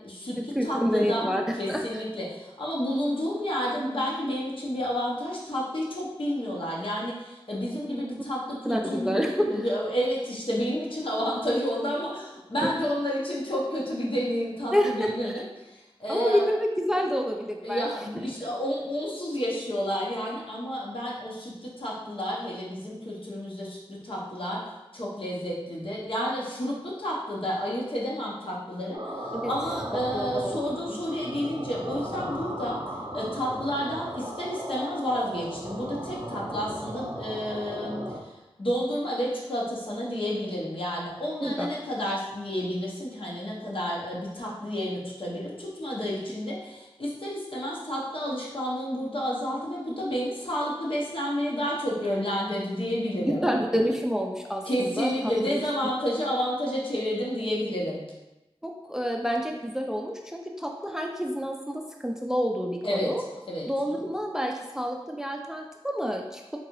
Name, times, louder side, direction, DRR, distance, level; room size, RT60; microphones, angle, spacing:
voice 1, 0.0-0.4 0.6-1.2 1.5-9.1 9.5-16.5 17.6-24.6 24.9-32.8 33.1-38.3 38.6-53.4 54.6-58.0 62.8-63.1 63.5-63.6, equal, 60° left, -5 dB, 1.0 m, -30 dB
voice 2, 0.5-1.4 1.7-1.8 8.6-9.7 12.6-12.7 14.7-15.3 16.1-17.9 29.3-29.5 30.1-30.6 30.9-31.0 41.4-41.7 53.3-55.6 58.6-63.2 63.7-66.6, equal, 5° right, 2 dB, 0.4 m, -28 dB
sound 1, 28.9-38.2, right 1 dB, 45° right, 0.7 m, -36 dB
3.8 x 2.4 x 3.1 m, 1.0 s
wide cardioid pair, 45°, 10 cm